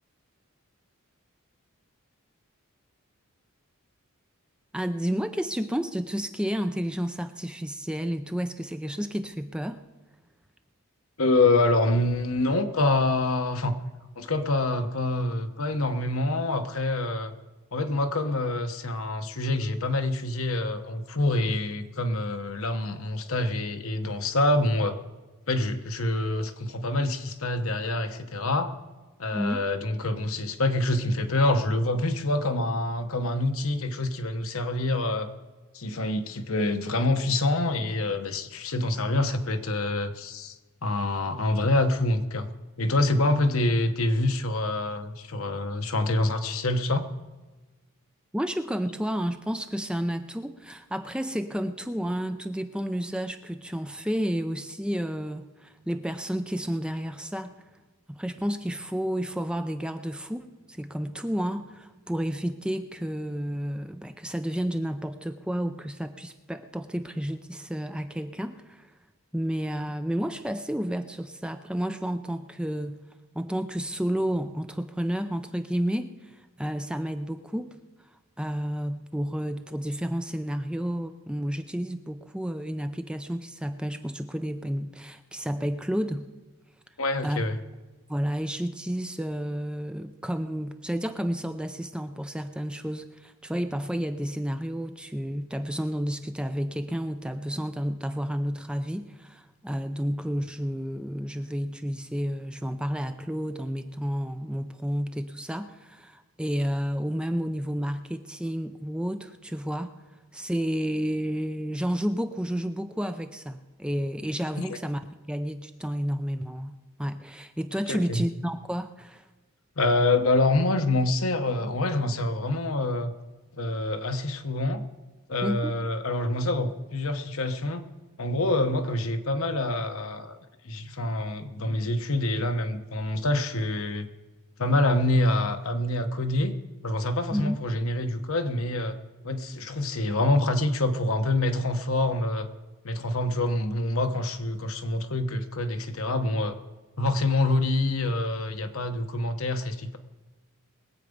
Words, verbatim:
Ah, dis-moi, qu'est-ce que tu penses de tout ce qui est intelligence artificielle et tout? Est-ce que c'est quelque chose qui te fait peur? Euh, alors non, pas, enfin, en tout cas pas, pas, euh, pas énormément. Après, euh, en fait, moi, comme euh, c'est un sujet que j'ai pas mal étudié euh, en cours et comme euh, là, mon, mon stage est, est dans ça, bon, euh, en fait, je, je, je comprends pas mal ce qui se passe derrière, et cetera. Euh, donc, euh, bon, c'est c'est pas quelque chose qui me fait peur. Je le vois plus, tu vois, comme un, comme un outil, quelque chose qui va nous servir. euh, qui, enfin, qui peut être vraiment puissant et euh, bah, si tu sais t'en servir, ça peut être euh, un, un vrai atout en tout cas. Et toi, c'est quoi un peu tes, tes vues sur, euh, sur, euh, sur l'intelligence artificielle, tout ça? Moi, je suis comme toi, hein, je pense que c'est un atout. Après, c'est comme tout, hein, tout dépend de l'usage que tu en fais et aussi euh, les personnes qui sont derrière ça. Après, je pense qu'il faut, il faut avoir des garde-fous. C'est comme tout, hein, pour éviter que, bah, que ça devienne de n'importe quoi ou que ça puisse pa- porter préjudice euh, à quelqu'un. Mais, euh, mais moi, je suis assez ouverte sur ça. Après, moi, je vois en tant que, en tant que solo entrepreneur, entre guillemets, euh, ça m'aide beaucoup euh, pour, euh, pour différents scénarios. Moi, j'utilise beaucoup euh, une application qui s'appelle, je pense que tu connais, pas une- qui s'appelle Claude. Ouais, ok, Euh, ouais. voilà, et j'utilise euh, comme, j'allais dire comme une sorte d'assistant pour certaines choses. Tu vois, et parfois il y a des scénarios où tu as besoin d'en discuter avec quelqu'un ou tu as besoin d'un- d'avoir un autre avis. Euh, donc euh, je, je vais utiliser, euh, je vais en parler à Claude en mettant mon prompt et tout ça. Et euh, ou même au niveau marketing ou autre, tu vois, c'est, j'en joue beaucoup, je joue beaucoup avec ça. Et, et j'avoue que ça m'a fait gagner du temps énormément. Ouais. Et toi, tu l'utilises Ok. dans quoi? Euh, bah alors moi je m'en sers euh, en vrai je m'en sers vraiment euh, euh, assez souvent. Mhm. Euh, alors je m'en sers dans plusieurs situations. En gros euh, moi comme j'ai pas mal à j'ai- enfin dans mes études et là même pendant mon stage je suis pas mal amené à amené à coder. Moi, je m'en sers pas forcément pour Mhm. générer du code mais euh, en fait, c'est- je trouve que c'est vraiment pratique tu vois pour un peu mettre en forme euh, mettre en forme tu vois mon- bon, moi quand je suis quand je suis sur mon truc que je code etc bon euh, forcément joli, il n'y a pas de commentaires, ça explique pas.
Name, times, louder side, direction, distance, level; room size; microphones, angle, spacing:
voice 1, 4.7-9.8 29.3-29.6 48.3-57.5 58.1-68.9 69.3-73.0 73.3-77.7 78.4-86.3 87.2-87.4 88.1-109.9 110.3-115.0 115.3-119.2 125.4-125.7 137.3-137.6, equal, 5° right, 0.5 m, -31 dB
voice 2, 11.2-13.7 14.2-17.3 17.7-25.0 25.5-28.7 29.2-35.3 35.7-40.6 40.8-42.5 42.8-47.1 87.0-87.6 114.6-114.8 117.9-118.2 119.8-123.1 123.6-124.8 125.3-127.9 128.2-130.4 130.6-134.1 134.6-136.6 136.8-139.0 139.2-142.5 142.8-146.6 147.0-150.0, left 2 dB, 75° left, 1.1 m, -26 dB
22.0 x 8.2 x 5.3 m
head